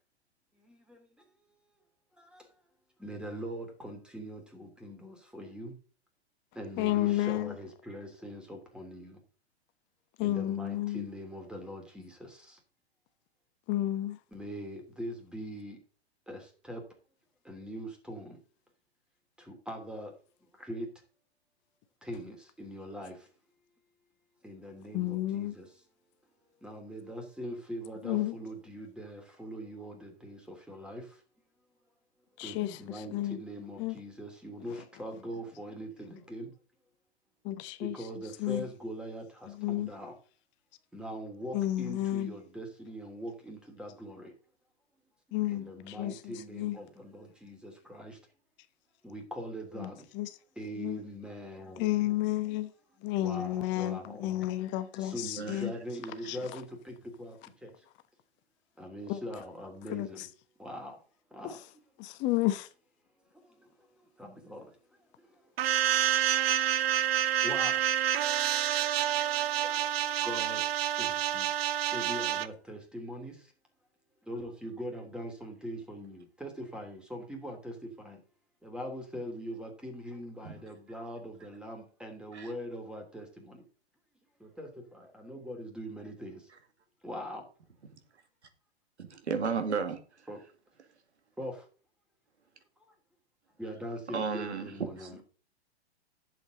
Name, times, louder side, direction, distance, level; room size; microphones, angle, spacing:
voice 1, 0.6-1.6 2.1-2.5 3.0-5.8 6.5-9.2 10.2-12.6 14.3-15.8 16.3-16.8 17.4-18.4 19.4-20.1 20.4-20.9 22.0-23.3 24.4-25.8 26.6-31.2 32.4-36.5 37.8-40.2 40.9-44.3 45.3-48.2 49.0-50.1 50.5-52.1 53.0-54.5 55.0-57.8 58.8-60.3 60.6-61.0 61.3-61.8 63.4-64.7 65.0-65.5 65.8-67.1 67.4-68.0 69.6-70.6 71.0-71.5 71.9-73.5 74.2-78.2 78.6-83.6 84.4-86.5 87.0-87.5 90.3-90.4 91.4-91.7 92.8-92.9 93.6-95.2, equal, 5° right, 3.1 m, -42 dB
voice 2, 6.8-7.5 10.2-11.1 13.7-14.2 24.9-25.5 28.0-28.3 32.4-32.8 33.1-33.4 33.8-33.9 37.4-37.9 38.4-38.6 39.6-39.9 41.5-42.3 45.3-46.8 49.8-49.9 50.1-50.3 50.8-51.0 51.8-52.7 53.0-55.7 56.3-56.4 59.1-59.2 59.9-60.1 62.0-62.7, left 15 dB, 35° left, 1.0 m, -31 dB
sound 1, 65.6-72.5, right 11 dB, 60° right, 0.9 m, -28 dB
voice 3, 89.1-90.3 94.1-94.7 95.0-95.1, right 5 dB, 85° right, 2.1 m, -33 dB
11.0 x 7.8 x 3.9 m
hypercardioid pair, 115°, 33 cm